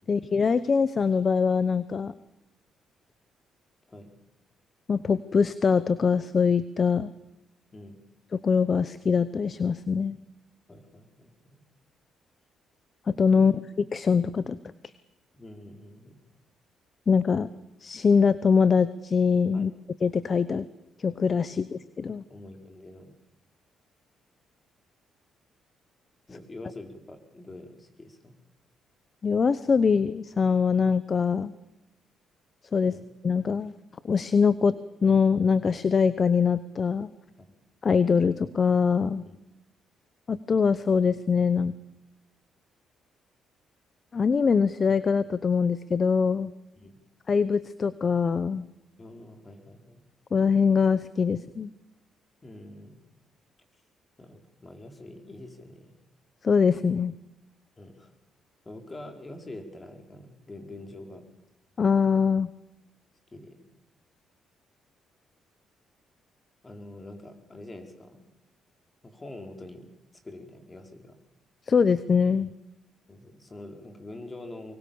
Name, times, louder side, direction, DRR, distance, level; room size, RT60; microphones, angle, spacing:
voice 1, 0.1-2.1 4.9-7.1 8.3-10.2 13.1-14.6 17.1-17.5 17.8-19.7 20.0-20.7 21.0-22.2 29.2-31.5 32.7-32.9 33.2-33.7 34.0-34.8 35.0-37.1 37.8-39.2 40.3-41.7 44.1-46.5 47.3-48.6 50.3-51.7 56.4-57.1 61.8-62.5 71.7-72.5, left 5 dB, 40° left, 15 dB, 0.9 m, -23 dB
voice 2, 10.7-11.6 13.3-13.5 15.3-16.2 19.5-19.7 22.3-23.1 26.3-28.3 32.8-33.0 37.4-37.5 39.2-39.4 46.8-47.0 49.0-50.0 52.4-53.0 54.2-56.0 57.8-58.1 58.6-61.2 63.3-63.7 66.6-68.3 69.0-69.9 70.2-71.2 73.1-74.8, left 2 dB, 25° left, 5 dB, 4.4 m, -45 dB
24.0 x 23.0 x 7.1 m, 0.88 s
cardioid pair, 90°, 0 cm